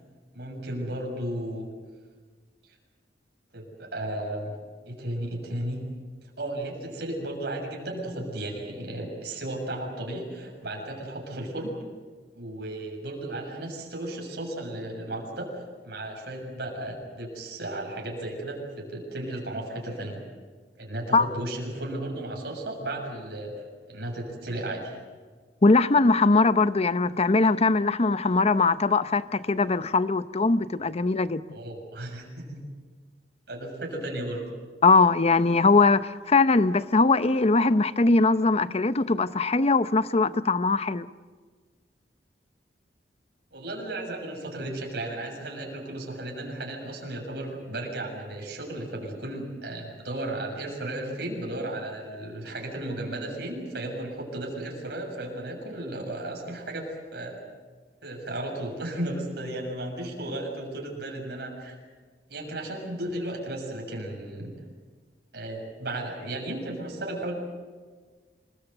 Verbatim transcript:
ممكن برضو تبقى ايه تاني ايه تاني اه اللي هي بتتسلق برضو عادي جدا، تاخد يعني آه، السوا بتاعها الطبيعي، بعد كده تتحط في الفرن، وبرضه عليها نفس وش الصلصه اللي المعروف ده، مع شويه بقى دبس على حاجات زي كده، بت- بتنقل طعمها في حته ثانيه، انها تاخد وش في الفرن برضه مع صلصه بعد ال- انها تتسلق عادي. واللحمة المحمرة برضو يعني ما بتعملها، بتعمل لحمة محمرة مع طبق فتة كده بالخل والثوم، بتبقى جميلة جدا. اوه ده في حته تانيه برضه. اه يعني هو فعلا، بس هو ايه، الواحد محتاج ينظم اكلاته تبقى صحية وفي نفس الوقت طعمها حلو. والله ده اللي عايز اعمله الفتره دي بشكل عام، انا عايز اخلي الاكل كله صح، لان انا حاليا اصلا يعتبر برجع من الشغل، فبيكون آه، بدور على الاير فراير فين، بدور على الحاجات المجمده فين، فيلا نحط ده في الاير فراير، فيلا ناكل اسمع حاجه في, في على طول. ما بس يعني ما عنديش وقت وطولة بال ان انا، يمكن عشان ضيق الوقت بس، لكن آه بعد يعني يمكن في المستقبل احاول.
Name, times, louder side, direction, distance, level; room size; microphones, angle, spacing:
voice 1, 0.3-1.7 3.5-4.5 4.9-5.9 6.2-11.8 12.3-20.2 20.8-25.0 31.5-32.6 33.5-34.5 43.5-57.4 58.0-61.8 62.3-64.5 65.3-67.3, right 1 dB, 70° right, 6.9 m, -34 dB
voice 2, 25.6-31.4 34.8-41.1, left 3 dB, 35° left, 0.7 m, -21 dB
27.5 x 20.5 x 8.0 m
head